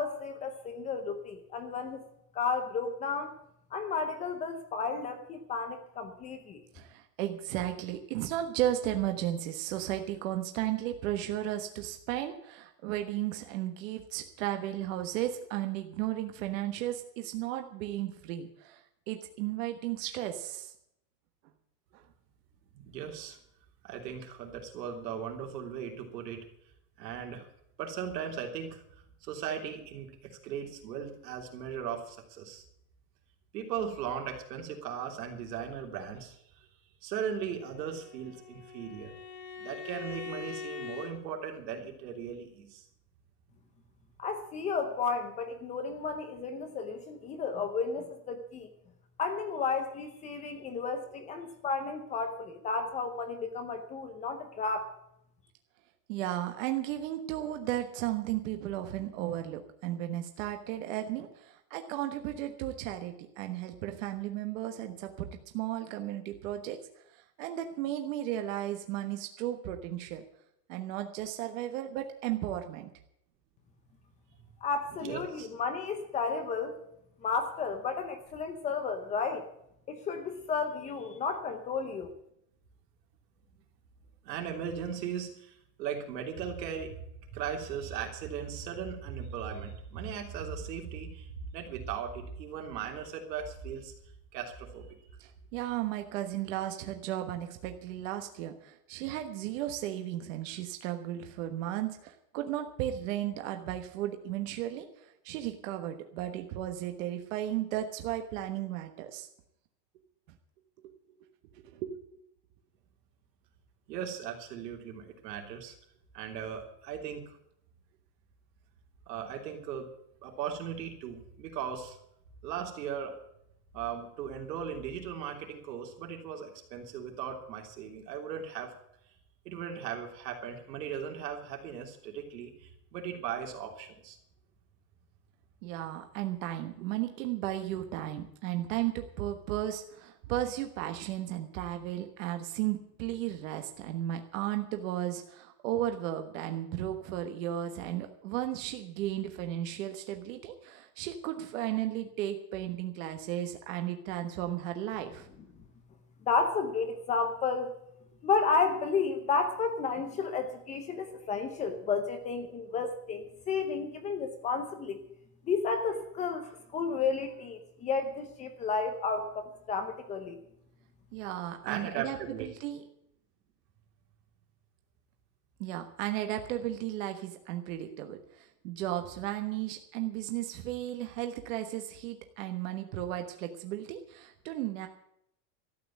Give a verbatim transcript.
saved a single rupee, and when his car broke down and medical bills piled up, he panicked completely. Exactly. It's not just emergencies. Society constantly pressure us to spend weddings and gifts, travel houses, and ignoring financials is not being free. It's inviting stress. Yes, I think that's was the wonderful way to put it. And but sometimes I think society in- excretes wealth as measure of success. People flaunt expensive cars and designer brands. Suddenly, others feels inferior. That can make money seem more important than it really is. I see your point, but ignoring money isn't the solution either. Awareness is the key. Earning wisely, saving, investing, and spending thoughtfully. That's how money become a tool, not a trap. Yeah, and giving too, that's something people often overlook. And when I started earning, I contributed to charity and helped family members and supported small community projects. And that made me realize money's true potential and not just survival but empowerment. Absolutely. Yes, Money is terrible, master, but an excellent server, right? It should be serve you, not control you. and emergencies like medical care, crisis, accidents, sudden unemployment. Money acts as a safety net. Without it, even minor setbacks feels claustrophobic. Yeah, my cousin lost her job unexpectedly last year. She had zero savings and she struggled for months, could not pay rent or buy food. Eventually, she recovered, but it was a terrifying. That's why planning matters. Yes, absolutely, it matters, and uh, I think uh, I think uh, opportunity too because last year uh, to enroll in digital marketing course, but it was expensive. Without my saving, I wouldn't have it wouldn't have happened. Money doesn't have happiness directly, but it buys options. Yeah, and time. Money can buy you time and time to purpose, pursue passions and travel or simply rest. And my aunt was overworked and broke for years. And once she gained financial stability, she could finally take painting classes and it transformed her life. That's a great example. But I believe that's why financial education is essential. Budgeting, investing, saving, giving responsibly. These are the skills school really teach, yet they shape life outcomes dramatically. Yeah, and And adaptability. adaptability Yeah, and adaptability life is unpredictable. Jobs vanish and business fail, health crisis hit, and money provides flexibility to na-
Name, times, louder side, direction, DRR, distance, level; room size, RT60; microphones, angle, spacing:
voice 1, 0.0-2.0 2.3-3.3 3.7-6.6 44.2-48.7 49.2-54.9 74.6-76.8 77.2-79.5 79.9-82.1 156.2-157.7 158.2-165.0 165.4-170.4, left 5 dB, 15° left, 8 dB, 0.7 m, -32 dB
voice 2, 6.7-18.8 19.1-20.7 21.9-22.0 56.1-66.8 67.1-70.2 70.7-72.9 95.2-109.3 111.7-111.9 135.6-155.3 171.1-172.8 175.6-184.9, right 13 dB, 50° right, 6 dB, 1.3 m, -35 dB
voice 3, 22.7-23.4 23.8-26.5 27.0-27.5 27.8-32.6 33.5-36.4 37.0-39.1 39.6-42.9 75.0-75.5 84.2-87.0 87.3-93.9 94.3-95.1 113.9-115.7 116.1-117.4 119.1-119.9 120.2-122.0 122.4-123.2 123.7-128.7 129.4-134.2 171.6-172.5, right 8 dB, 85° right, 3 dB, 3.4 m, -38 dB
Bowed string instrument, 37.6-41.1, left 5 dB, 85° left, 5.3 m, -43 dB
13.5 x 8.7 x 9.1 m, 0.75 s
supercardioid pair, 180°, 48 cm